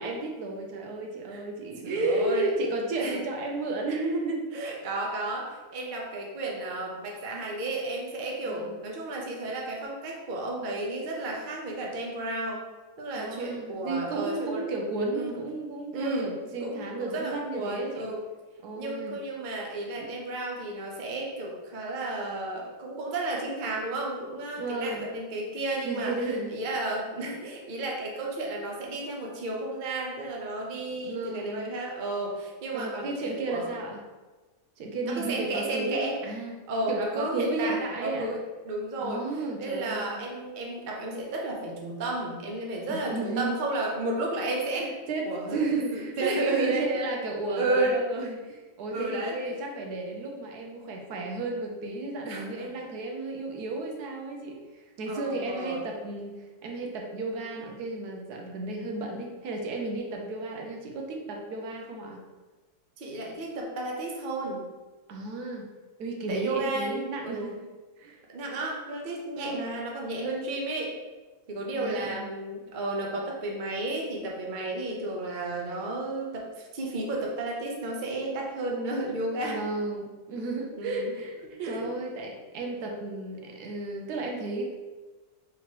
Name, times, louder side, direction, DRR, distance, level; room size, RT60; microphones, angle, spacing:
voice 1, 0.0-4.5 8.4-8.8 13.1-18.1 18.6-19.2 20.0-20.1 24.6-25.0 25.8-26.5 31.0-31.7 32.7-34.0 34.8-36.6 36.9-38.3 39.0-40.2 42.9-43.6 44.7-62.2 65.1-65.7 66.0-67.5 68.0-68.2 69.3-69.7 71.7-72.3 79.4-81.3 81.7-84.7, right 2 dB, 80° right, 1 dB, 1.3 m, -33 dB
voice 2, 1.8-2.5 3.0-3.2 4.5-12.6 13.0-14.6 15.1-15.4 15.9-18.2 18.8-26.1 26.5-33.7 35.0-36.2 36.7-39.2 39.6-44.9 45.2-45.6 45.9-46.8 47.5-48.0 48.9-49.4 52.2-52.7 55.1-55.8 63.0-64.7 66.3-67.5 68.3-71.0 71.5-79.6 80.8-81.1 81.6-81.9, right 2 dB, 45° right, -1 dB, 0.7 m, -32 dB
3.9 x 3.0 x 4.5 m, 1.2 s
omnidirectional pair, 1.6 m